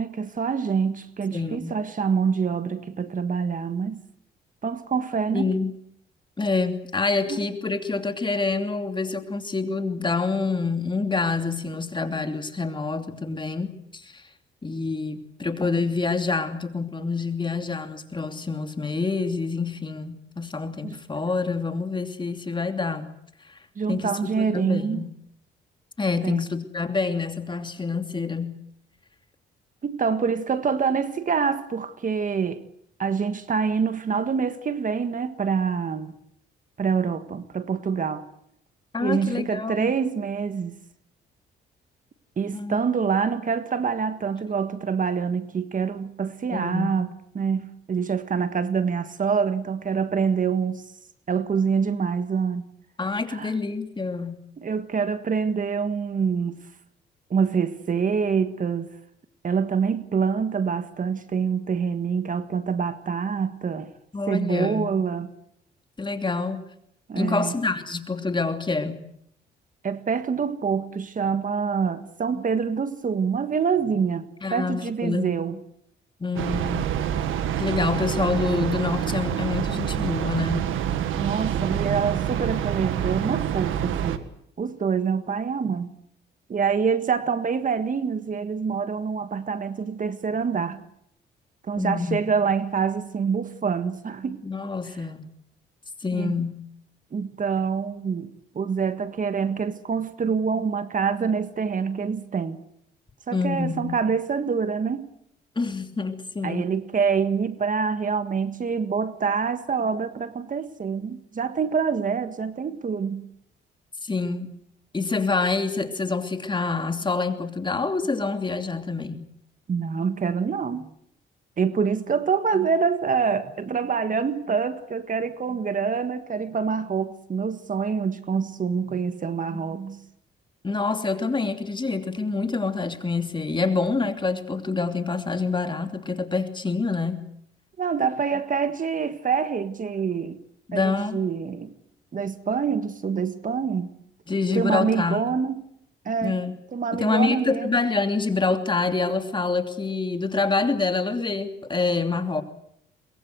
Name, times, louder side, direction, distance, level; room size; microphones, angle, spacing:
voice 1, 0.0-4.0 4.6-5.5 7.3-7.4 20.9-21.0 23.8-25.1 26.2-26.4 29.8-32.6 33.0-36.1 36.8-38.3 39.0-40.7 42.4-50.8 51.3-52.7 53.3-53.6 54.6-56.6 57.3-58.9 59.4-63.9 64.3-65.3 67.1-67.5 69.8-75.6 81.1-84.2 84.6-85.9 86.5-90.8 91.6-94.4 94.9-95.0 96.1-96.4 97.1-102.6 103.3-105.1 106.4-113.3 119.7-120.9 121.6-130.0 137.8-140.4 140.7-141.7 142.1-143.9 144.5-145.6 146.1-146.4 146.7-147.7, right 6 dB, 40° right, 1.6 m, -26 dB
voice 2, 1.3-1.7 5.3-5.7 6.4-14.3 14.6-23.1 23.4-23.6 23.9-25.1 26.0-28.6 38.9-39.9 42.5-42.8 46.5-46.9 53.0-54.4 64.1-64.9 66.0-66.6 67.1-69.0 74.4-75.3 76.2-77.0 77.6-80.7 91.8-92.3 94.4-95.3 96.0-96.6 103.3-104.0 105.6-106.6 114.0-114.5 114.9-119.2 130.6-137.3 140.7-141.2 144.3-145.2 146.2-146.5 146.9-152.4, left 4 dB, 25° left, 2.9 m, -27 dB
Train, 76.4-84.2, right 10 dB, 85° right, 1.7 m, -27 dB
23.0 x 22.0 x 8.0 m
cardioid pair, 90°, 20 cm